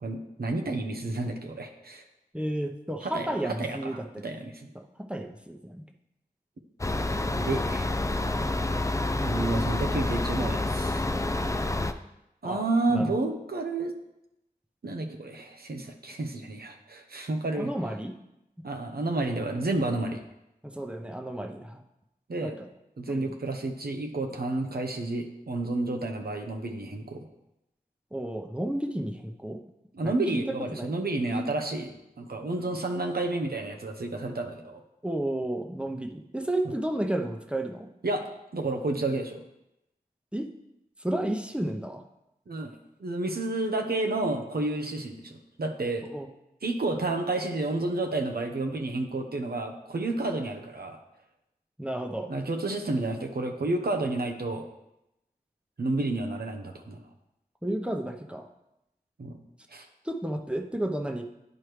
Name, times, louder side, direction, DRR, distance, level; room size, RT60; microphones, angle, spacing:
voice 1, 0.0-2.0 3.0-4.7 7.3-8.0 9.2-11.0 12.4-14.0 14.8-17.7 18.6-20.2 22.3-22.6 23.0-27.3 29.9-34.8 36.6-36.7 38.0-38.2 38.5-39.4 42.5-42.7 43.0-46.1 46.6-51.0 52.3-54.7 55.8-57.0 59.2-59.4 59.7-59.9, right 2 dB, 80° right, 3 dB, 0.9 m, -30 dB
voice 2, 2.3-4.1 4.7-5.8 12.4-12.6 12.9-13.1 17.6-18.2 18.6-18.7 20.6-21.8 22.4-22.5 23.1-23.3 28.1-29.6 30.0-30.9 31.3-31.5 35.0-37.9 40.3-40.5 41.0-42.0 46.1-46.3 51.8-52.3 57.6-58.5 60.0-61.2, right 1 dB, 5° right, 3 dB, 0.8 m, -32 dB
sound 1, 6.8-11.9, left 2 dB, 20° left, 0.4 m, -28 dB
11.0 x 4.5 x 3.2 m, 0.88 s
wide cardioid pair, 50°, 16 cm